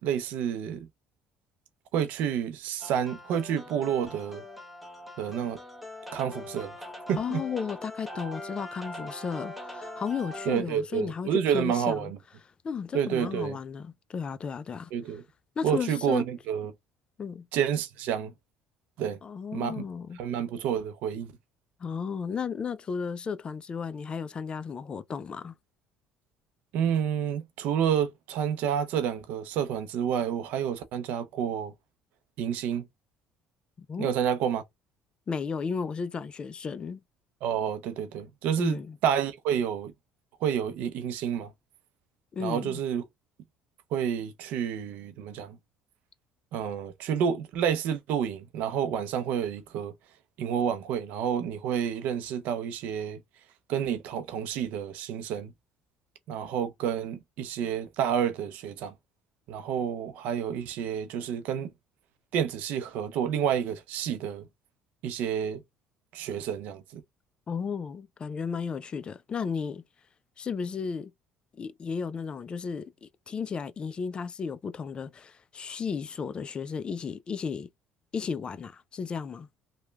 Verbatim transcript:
类似会去山会去部落的的那种康复社。哦，我大概懂，我知道康复社，好有趣哦。对对对，所以你还会去我是觉得分享，蛮好玩的。那这对个蛮好对对玩的。对啊，对啊，对啊。对对，那除我有去过了社，那个嗯，尖石乡，对，蛮哦还蛮不错的回忆。哦，那那除了社团之外，你还有参加什么活动吗？嗯，除了参加这两个社团之外，我还有参加过迎新，你有哦，参加过吗？没有，因为我是转学生。哦，对对对，就是嗯大一会有会有迎迎新嘛，然后就嗯是会去怎么讲，嗯、去露类似露营，然后晚上会有一个萤火晚会，然后你会认识到一些跟你同同系的新生，然后跟一些大二的学长，然后还有一些就是跟电子系合作另外一个系的一些学生这样子。哦，感觉蛮有趣的。那你是不是也也有那种，就是听起来迎新它是有不同的系所的学生一起一起一起玩啊？是这样吗？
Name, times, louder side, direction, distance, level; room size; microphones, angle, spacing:
voice 1, 0.0-0.9 1.9-4.4 5.2-5.6 6.1-6.7 7.1-7.4 10.5-12.2 12.9-13.6 14.9-15.2 15.6-16.7 17.5-18.3 19.0-19.2 19.5-19.8 20.2-21.3 26.7-31.7 32.4-32.9 34.0-34.6 37.4-39.9 40.4-41.5 42.4-43.0 43.9-45.6 46.5-49.9 50.4-53.2 53.7-55.5 56.3-58.9 59.5-61.7 62.3-64.5 65.0-65.6 66.1-67.0, right 8 dB, 70° right, 0.5 m, -29 dB
sound 1, 2.8-10.6, left 1 dB, ahead, 0.8 m, -42 dB
voice 2, 7.2-12.1 12.6-14.9 15.6-16.2 17.2-17.5 19.2-20.2 21.8-25.5 33.8-34.1 35.3-37.0 38.6-39.0 42.3-42.8 67.5-69.8 70.4-71.1 71.5-77.7 78.1-79.5, left 6 dB, 35° left, 0.3 m, -34 dB
3.1 x 2.2 x 2.2 m
supercardioid pair, 80°, 3 cm